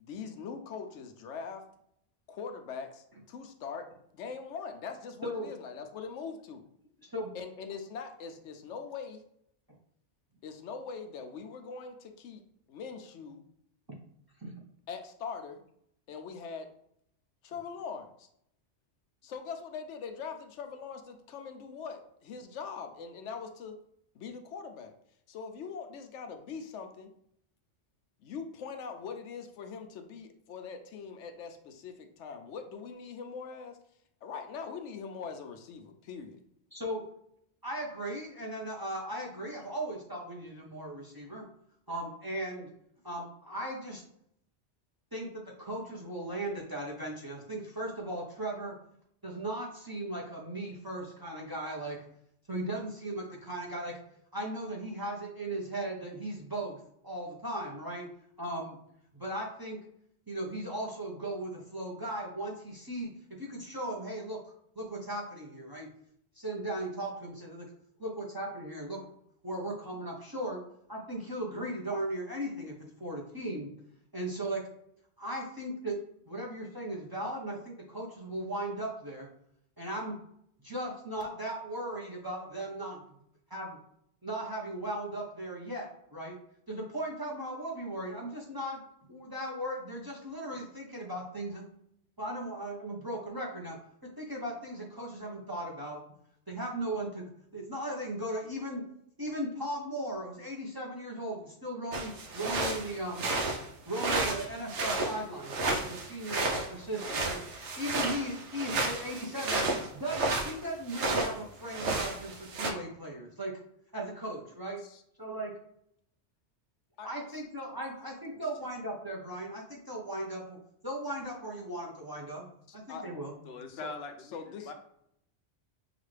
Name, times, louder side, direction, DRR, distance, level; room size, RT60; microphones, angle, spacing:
voice 1, 0.0-1.6 2.3-3.8 4.1-6.6 7.3-9.2 10.4-12.4 12.7-13.4 14.9-15.6 16.1-16.7 17.4-18.3 19.2-23.8 24.1-24.9 25.3-27.1 28.2-33.8 34.2-36.4 114.8-115.0 117.0-117.4 122.7-123.0 123.7-123.9 124.3-124.7, left 5 dB, 90° left, 6 dB, 0.9 m, -42 dB
voice 2, 7.0-7.4 13.9-14.0 14.4-14.6 36.7-37.0 37.6-41.5 41.9-42.7 43.0-44.0 45.1-48.8 49.2-52.0 52.5-54.0 54.3-56.8 57.0-58.1 58.4-58.8 59.1-59.8 60.3-64.4 64.8-65.9 66.4-67.7 68.0-69.1 69.4-70.6 70.9-72.7 73.0-73.7 74.1-74.7 75.2-79.3 79.8-80.2 80.6-83.1 83.5-83.8 84.2-86.4 86.7-88.8 89.1-91.7 92.2-93.8 94.2-96.1 96.5-98.8 99.2-103.3 103.9-107.4 107.8-109.6 110.0-113.5 113.9-114.8 115.2-115.6 117.0-120.6 120.8-123.3, right 1 dB, 25° right, -3 dB, 0.6 m, -37 dB
sound 1, 101.9-111.4 111.7-112.7, right 2 dB, 75° right, 1.0 m, -32 dB
voice 3, 109.4-109.7 117.8-118.0 123.4-124.7, left 4 dB, 70° left, 6 dB, 0.8 m, -43 dB
5.9 x 2.4 x 3.2 m, 0.72 s
omnidirectional pair, 1.2 m